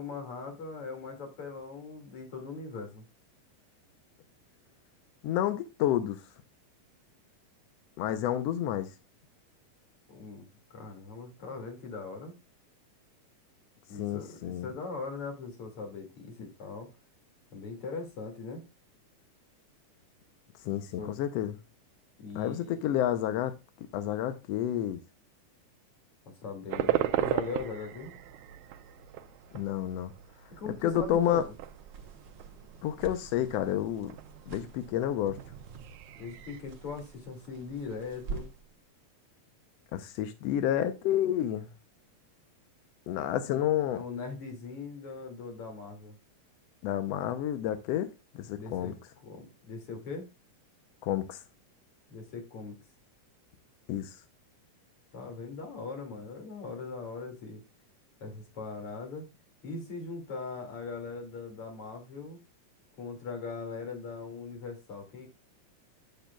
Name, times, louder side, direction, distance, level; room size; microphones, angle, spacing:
voice 1, 0.0-3.0 10.1-12.3 13.9-16.9 17.5-18.6 20.9-21.1 22.2-22.8 26.3-28.2 30.5-31.4 36.2-38.5 43.4-46.2 48.5-50.3 52.1-52.8 55.1-57.6 58.2-59.3 59.6-62.4 63.0-65.3, left 4 dB, 45° left, 2.9 m, -40 dB
voice 2, 5.2-6.2 8.0-8.9 14.0-14.7 20.6-21.5 22.3-23.5 23.9-25.0 29.5-30.1 30.8-31.4 32.8-34.1 34.5-35.4 39.9-41.7 43.1-44.0 46.8-48.1 48.3-48.9 51.0-51.4 53.9-54.1, left 11 dB, 80° left, 1.4 m, -29 dB
sound 1, 26.7-36.6, right 13 dB, 80° right, 2.0 m, -37 dB
sound 2, 30.7-38.7, right 5 dB, 60° right, 1.2 m, -47 dB
8.7 x 8.1 x 2.3 m
omnidirectional pair, 3.7 m